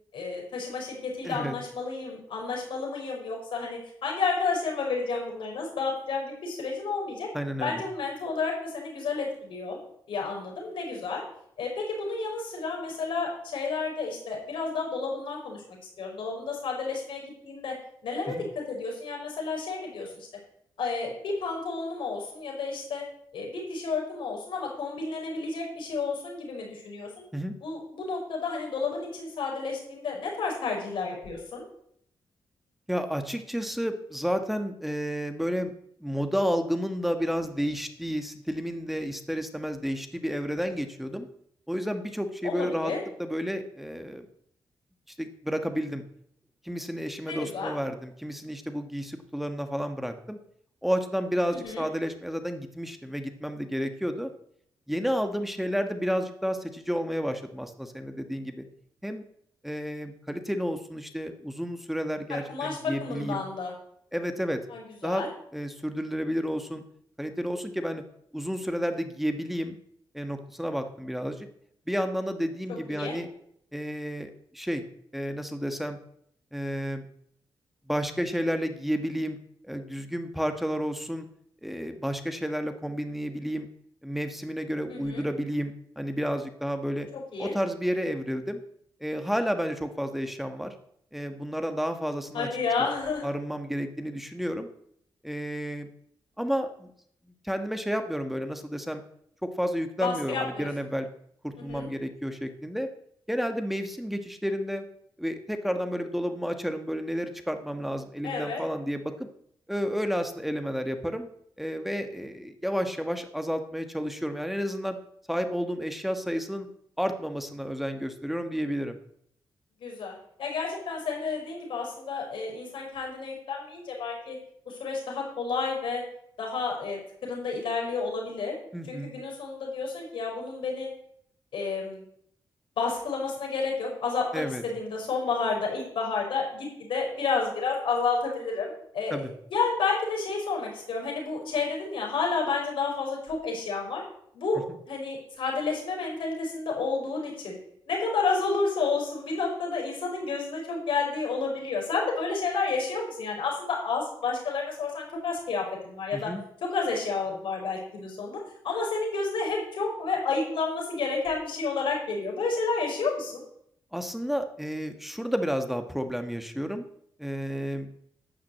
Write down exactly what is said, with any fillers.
eee, taşıma şirketiyle Evet. anlaşmalıyım anlaşmalı mıyım yoksa, hani, hangi arkadaşlarıma vereceğim bunları, nasıl dağıtacağım gibi bir sürecin olmayacak. Aynen öyle. Bence bu mental olarak da seni güzel etkiliyor diye anladım. Ne güzel. Eee, peki bunun yanı sıra mesela şeylerde, işte, biraz daha dolabından konuşmak istiyorum. Dolabında sadeleşmeye gittiğinde Hı nelere hı. dikkat ediyorsun? Yani, mesela şey mi diyorsun, işte, eee, bir pantolonum olsun ya da, işte, eee, bir tişörtüm olsun ama kombinlenebilecek bir şey olsun gibi mi düşünüyorsun? Hı hı. Bu bu noktada, hani, dolabın için sadeleştiğinde ne tarz tercihler yapıyorsun? Ya, açıkçası zaten, eee, böyle, moda algımın da biraz değiştiği, stilimin de ister istemez değiştiği bir evreden geçiyordum. O yüzden birçok şeyi, böyle, Olabilir. rahatlıkla, böyle, eee, işte, bırakabildim. Kimisini eşime, Ne dostuma güzel. verdim. Kimisini, işte, bu giysi kutularına falan bıraktım. O açıdan Hı birazcık hı. sadeleşmeye zaten gitmiştim ve gitmem de gerekiyordu. Yeni aldığım şeylerde birazcık daha seçici olmaya başladım aslında senin de dediğin gibi. Hem, eee, kaliteli olsun, işte, uzun süreler Ha, gerçekten kumaş giyebileyim. bakımından da. Evet, evet. Ha, Daha, güzel. eee, sürdürülebilir olsun, kaliteli olsun ki ben uzun süreler de giyebileyim, eee, noktasına baktım birazcık. Bir yandan da dediğim Çok gibi, iyi. hani, eee, şey, eee, nasıl desem, eee, başka şeylerle giyebileyim, eee, düzgün parçalar olsun, eee, başka şeylerle kombinleyebileyim, mevsimine göre Hı hı. uydurabileyim. Hani, birazcık daha böyle Çok o iyi. tarz bir yere evrildim. Eee, hâlâ bence çok fazla eşyam var. Eee, bunlardan daha fazlasından Hadi ya. açıkçası arınmam gerektiğini düşünüyorum. Eee, ama kendime şey yapmıyorum, böyle, nasıl desem, çok fazla Baskı yüklenmiyorum, hani, bir an yapmıyorsun. evvel Hı kurtulmam hı. gerekiyor şeklinde. Genelde mevsim geçişlerinde ve tekrardan, böyle, bir dolabımı açarım, böyle, neleri çıkartmam lazım elimden Evet. falan diye bakıp, ö öyle aslında elemeler yaparım, eee, ve, eee, yavaş yavaş azaltmaya çalışıyorum. Yani, en azından sahip olduğum eşya sayısının artmamasına özen gösteriyorum diyebilirim. Güzel. Ya, gerçekten senin de dediğin gibi aslında, eee, insan kendine yüklenmeyince belki bu süreç daha kolay ve daha, eee, tıkırında ilerliyor olabilir. Hı Çünkü hı. günün sonunda diyorsun ki ya bunun beni, emm, baskılamasına gerek yok. Azaltmak Evet. istediğimde sonbaharda, ilkbaharda gitgide biraz biraz azaltabilirim. Eee, Tabii. ya, belki de şeyi sormak istiyorum, hani, bu şey dedin ya, hâlâ bence daha fazla çok eşyam var. Hı hı. Bu, hani, sadeleşme mentalitesinde olduğun için ne kadar az olursa olsun bir noktada insanın gözüne çok geldiği olabiliyor. Sen de böyle şeyler yaşıyor musun? Yani aslında az, başkalarına sorsan çok az kıyafetin var Hı ya da hı. çok az eşyan var belki günün sonunda ama senin gözüne hep çok ve ayıplanması gereken bir şey olarak geliyor. Böyle şeyler yaşıyor musun? Aslında, eee, şurada biraz daha problem yaşıyorum. Emm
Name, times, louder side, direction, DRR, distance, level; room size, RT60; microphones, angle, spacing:
voice 1, 0.1-7.3 7.6-9.8 10.1-11.2 11.6-15.6 16.0-17.8 18.0-20.3 20.8-23.0 23.3-27.3 27.6-31.6 42.4-43.0 47.3-47.7 51.5-51.8 62.3-63.7 64.7-65.3 73.0-73.2 84.9-85.3 87.1-87.5 92.3-93.2 100.0-100.7 101.6-101.9 108.2-108.6 119.8-120.1 120.4-124.4 124.7-126.0 126.4-128.5 128.8-130.9 131.5-132.0 132.8-144.0 144.3-147.6 147.9-156.3 156.6-158.4 158.6-163.4, left 4 dB, 85° left, 0 dB, 5.1 m, -31 dB
voice 2, 7.3-7.8 18.3-18.5 27.3-27.5 32.9-35.7 36.0-41.3 41.7-42.9 43.2-44.2 45.2-46.0 46.6-50.4 50.8-54.3 54.9-58.6 59.0-59.2 59.6-63.4 64.1-64.6 65.0-65.2 65.5-66.8 67.2-68.0 68.3-69.8 70.1-71.5 71.9-73.3 73.7-74.8 75.1-76.0 76.5-77.0 77.9-79.4 79.6-81.3 81.6-83.7 84.0-87.1 87.4-88.6 89.0-90.7 91.1-92.5 92.8-92.9 93.2-94.7 95.2-95.9 96.4-96.9 97.4-99.0 99.4-101.1 101.4-102.9 103.3-104.8 105.2-109.3 109.7-111.3 111.6-115.0 115.3-116.7 117.0-119.0 128.7-129.1 134.3-134.6 139.1-139.3 156.1-156.4 163.9-166.8 167.2-167.9, equal, ahead, 7 dB, 1.4 m, -31 dB
12.0 x 6.1 x 8.6 m, 0.69 s
cardioid pair, 75°, 8 cm